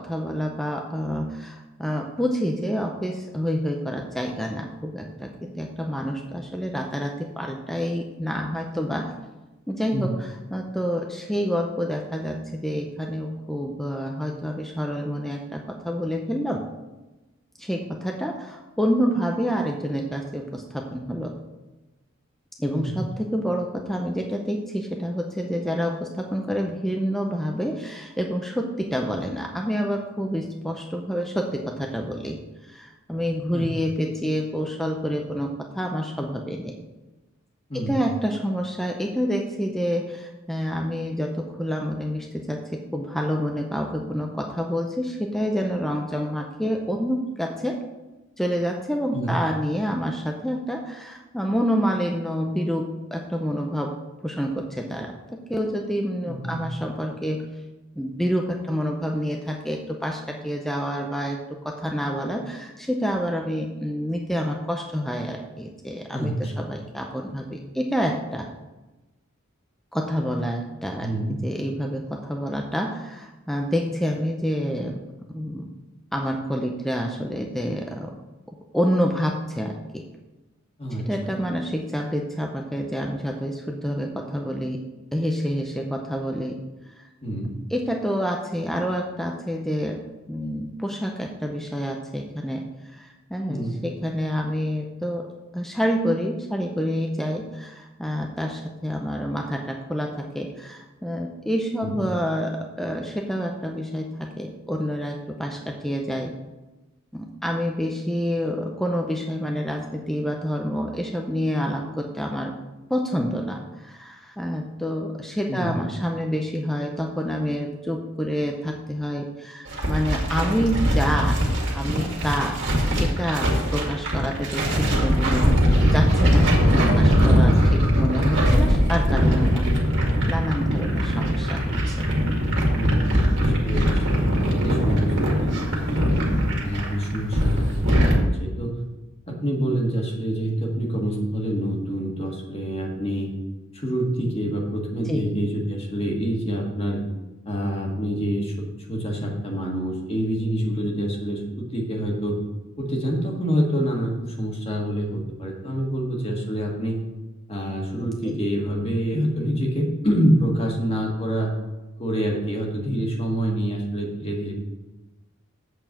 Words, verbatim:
কথা বলা বা আ আ বুঝি যে অফিস হৈ, হৈ করার জায়গা না খুব একটা। কিন্তু একটা মানুষ তো আসলে রাতারাতি পাল্টাই না হয়তোবা। যাই হোক, হুম, আ তো সেই গল্প দেখা যাচ্ছে যে এখানেও খুব আ হয়তো আমি সরল মনে একটা কথা বলে ফেললাম। সেই কথাটা অন্যভাবে আরেকজনের কাছে উপস্থাপন হলো। এবং হুম, হুম, সবথেকে বড় কথা আমি যেটা দেখছি সেটা হচ্ছে যে যারা উপস্থাপন করে ভিন্নভাবে এবং সত্যিটা বলে না। আমি আবার খুব স্পষ্টভাবে সত্যি কথাটা বলি। আমি ঘুরিয়ে আচ্ছা। পেঁচিয়ে কৌশল করে কোনো কথা আমার স্বভাবে নেই। হুম, এটা হুম, হুম, একটা সমস্যা। এটা দেখছি যে অ্যা আমি যত খোলা মনে মিশতে চাচ্ছি, খুব ভালো মনে কাউকে কোনো কথা বলছি, সেটাই যেন রংচং মাখিয়ে অন্যর কাছে চলে যাচ্ছে এবং হুম, তা হুম, নিয়ে আমার সাথে একটা আ মনোমালিন্য, বিরূপ একটা মনোভাব পোষণ করছে তারা। তো কেউ যদি উম হুম, আমার সম্পর্কে বিরূপ একটা মনোভাব নিয়ে থাকে, একটু পাশ কাটিয়ে যাওয়ার বা একটু কথা না বলার, সেটা আবার আমি উম নিতে আমার কষ্ট হয় আরকি যে আমি তো আচ্ছা। সবাইকে আপন ভাবি। এটা একটা। কথা বলা একটা হুম, আরকি যে এইভাবে কথা বলাটা আ দেখছি আমি যে উম আমার কলিগরা আসলে এতে আ অন্য ভাবছে আরকি। সেটা আচ্ছা। একটা মানসিক চাপ দিচ্ছে আমাকে যে আমি স্বতঃস্ফূর্তভাবে কথা বলি, হেসে, হেসে কথা বলি। হুম, এটা তো আছে। আরো একটা আছে যে উম পোশাক একটা বিষয় আছে এখানে। হ্যাঁ? হুম, সেখানে আমি তো আ শাড়ি পরি, শাড়ি পরেই যাই। আ তার সাথে আমার মাথাটা খোলা থাকে। আ এইসব হুম, আ আ সেটাও একটা বিষয় থাকে। অন্যরা একটু পাশ কাটিয়ে যায়। হুম, আমি বেশি কোনো বিষয় মানে রাজনীতি বা ধর্ম এসব নিয়ে আলাপ করতে আমার পছন্দ না। আ তো সেটা হুম, আমার সামনে বেশি হয়। তখন আমি চুপ করে থাকতে হয়। মানে আমি যার, আমি তার এটা প্রকাশ করাতে দেখছি বিনোদিনী যাচ্ছে না। প্রকাশ করা ঠিক মনে হচ্ছে না। তার কারণে আমার নানান ধরনের সমস্যা হচ্ছে। আসলে আসলে আপনার কথা শুনে আসলে আপনার এই সমস্যাটা বোঝা যাচ্ছে। তো আপনি বললেন যে আসলে যেহেতু আপনি কর্মস্থলে নতুন, তো আসলে আপনি শুরুর দিকে বা প্রথম এর জি, দিকে যদি আসলে এই যে আপনার আ আপনি যে সো সোজাসাপটা মানুষ, এই জিনিসগুলো যদি আসলে শুরুর দিকে হয়তো করতে চান, তখন হয়তো নানা রকম সমস্যা হলে হতে পারে। তো আমি বলব যে আসলে আপনি আ শুরুর জি। দিকে এভাবে হয়তো নিজেকে প্রকাশ না করা করে আরকি হয়তো ধীরে সময় নিয়ে আসলে ধীরে, ধীরে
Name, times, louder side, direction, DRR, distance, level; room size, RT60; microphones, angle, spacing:
voice 1, 0.0-9.1 9.7-16.6 17.6-21.4 22.6-32.4 32.6-36.7 37.7-47.8 48.4-53.9 54.2-55.1 55.5-57.4 58.0-61.4 61.6-68.5 69.9-75.0 75.3-75.7 76.1-78.1 78.7-80.0 81.0-84.8 85.1-86.6 87.0-87.1 87.7-90.0 90.3-95.3 95.5-106.3 107.1-112.5 112.9-121.4 121.7-122.6 123.0-126.6 127.0-129.7 130.3-132.1 145.1-145.3 158.0-158.4, equal, ahead, 1 dB, 0.6 m, -28 dB
voice 2, 22.7-23.0 33.5-33.7 37.7-37.9 49.1-49.3 56.3-56.7 66.1-66.4 71.0-71.4 80.8-81.3 87.2-87.5 93.5-93.7 101.8-102.0 115.5-115.7 120.5-120.6 126.7-127.7 132.7-136.0 136.6-138.8 139.3-143.3 143.7-147.0 147.4-148.5 148.9-152.4 152.8-157.0 157.5-161.5 162.0-164.5, equal, 30° left, 0 dB, 1.6 m, -26 dB
sound 1, 119.7-138.2, equal, 55° right, 2.2 m, -21 dB
7.9 x 4.6 x 7.2 m, 1.1 s
head